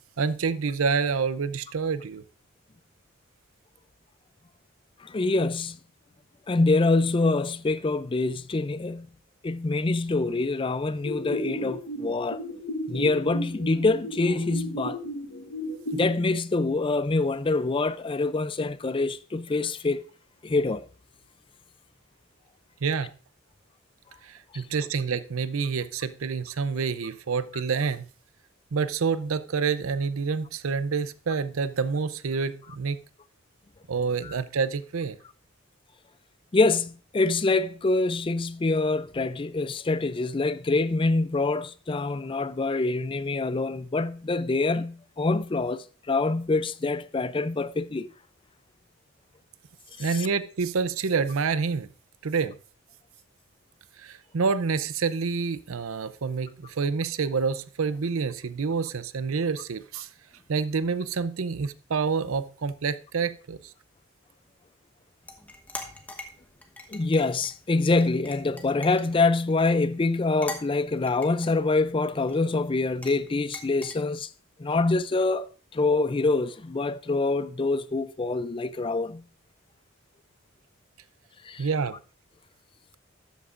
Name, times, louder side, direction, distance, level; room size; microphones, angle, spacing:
voice 1, 0.2-2.2 22.8-23.1 24.2-28.1 28.7-33.0 33.9-35.2 50.0-51.9 52.2-52.6 54.0-60.1 60.5-63.6 81.6-81.9, right 5 dB, 80° right, 0.6 m, -28 dB
voice 2, 5.0-5.8 6.5-9.1 9.4-12.4 12.9-15.0 15.9-20.0 20.4-20.8 24.5-24.6 34.2-34.4 36.5-48.1 50.0-50.3 66.9-74.3 74.6-75.5 75.7-79.2 81.4-81.7, left 3 dB, 25° left, 0.4 m, -25 dB
sound 1, 11.0-16.0, equal, 75° left, 1.2 m, -34 dB
sound 2, 65.2-73.9, left 2 dB, 5° left, 1.0 m, -44 dB
12.5 x 8.6 x 2.5 m
head